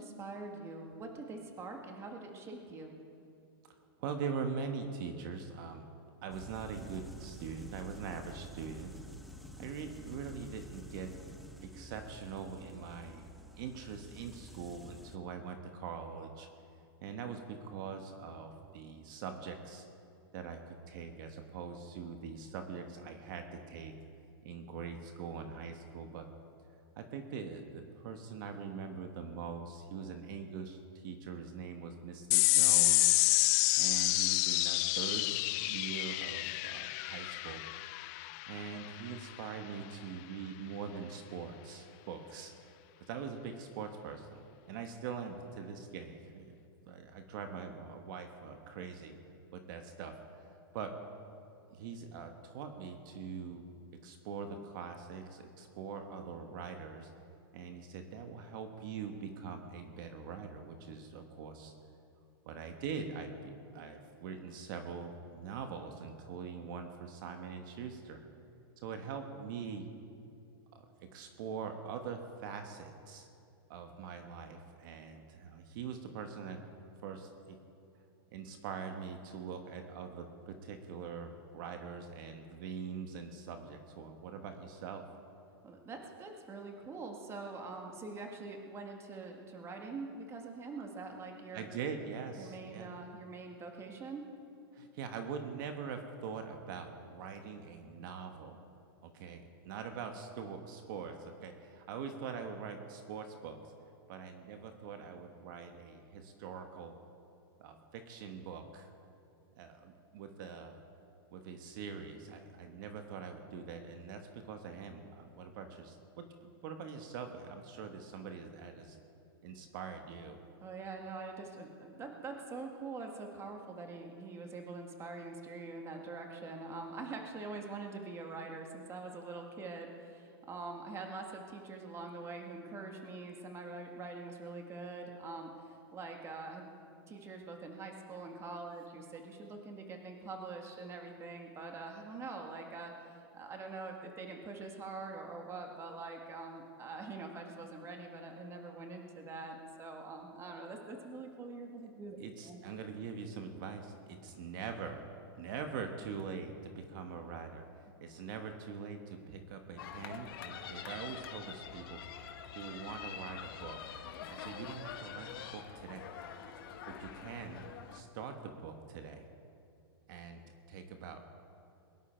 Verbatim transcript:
inspired you? What did they spark and how did it shape you? Well, there were many teachers. Um, I was not a good student. I was an average student. I re- really didn't get exceptional in my interest in school until I went to college. And that was because of the subjects that I could take as opposed to the subjects I had to take in grade school and high school. But I think the, the person I remember the most, he was an English teacher. His name was Mister Jones. And he was in the third year of uh, high school. And he inspired me to read more than sports books. Because I was a big sports person. And I still am to this day. I, I drive my uh, wife uh, crazy with that stuff. But he's uh, taught me to explore the classics, explore other writers. And he said that will help you become a better writer, which is, of course, what I did. I, I've written several novels, including one for Simon and Schuster. So it helped me uh, explore other facets of my life. And uh, he was the person that first inspired me to look at other particular writers and themes and subjects. Well, what about yourself? Well, that's that's really cool. So, um, so you actually went into to writing because of him? Was that like your? I did, yes. Your main, yeah. uh, your main vocation? Yeah, I would never have thought about writing a novel. Okay, not about sto- sports. Okay, I always thought I would write sports books, but I never thought I would write a historical uh, fiction book uh, with a with a series. I, I never thought I would do that, and that's because of him. What about your, what, what about yourself? I'm sure there's somebody that has inspired you. Oh yeah, no, I just, that, that's so cool. That's so powerful that he, he was able to inspire you and steer you in that direction. Um, I actually always wanted to be a writer since I was a little kid. Um, I had lots of teachers along the way who encouraged me. Some of my writing was really good. Um, like uh, teachers both in high school and college who said you should look into getting published and everything. But uh, I don't know, like. Uh, I don't know if, if they didn't push as hard or, or what, but like, um, uh, you know, if I just wasn't ready, but I, I never went into that. So, um, I don't know, that's, that's really cool you're able to do that. It's, I'm going to give you some advice. It's never, never too late to become a writer. It's never too late to pick up a pen. I always tell this to people who want to write a book. So you don't have to write a book today, but you can start the book today and take about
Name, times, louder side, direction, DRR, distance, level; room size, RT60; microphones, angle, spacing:
voice 1, 0.0-3.0 85.6-91.6 92.4-94.2 120.6-136.7 137.0-152.2 152.4-152.6, right 3 dB, 20° right, 3 dB, 1.7 m, -44 dB
voice 2, 4.0-5.8 6.2-9.0 9.6-11.2 11.6-13.3 13.6-16.5 17.0-19.9 20.3-23.9 24.4-26.3 27.0-33.1 33.8-37.6 38.5-42.5 43.1-44.4 44.7-46.5 46.9-49.2 49.5-51.0 51.7-53.6 54.0-57.1 57.5-61.7 62.4-68.2 68.8-69.9 70.7-73.3 73.7-76.6 77.0-77.6 78.3-85.1 91.5-93.0 94.7-98.6 99.0-103.6 104.1-106.9 107.6-108.9 109.6-110.8 111.3-116.3 116.6-119.0 119.4-120.4 152.2-155.0 155.3-162.0 162.5-163.8 164.3-166.1 166.8-167.6 167.9-169.2 170.1-170.4 170.7-171.2, right 6 dB, 55° right, 6 dB, 1.4 m, -43 dB
sound 1, 6.3-15.2, right 1 dB, ahead, 0.8 m, -50 dB
sound 2, 32.3-39.1, left 21 dB, 45° left, 0.4 m, -29 dB
sound 3, 159.8-168.0, left 8 dB, 65° left, 1.3 m, -46 dB
22.5 x 11.0 x 4.5 m, 2.6 s
hypercardioid pair, 135°, 13 cm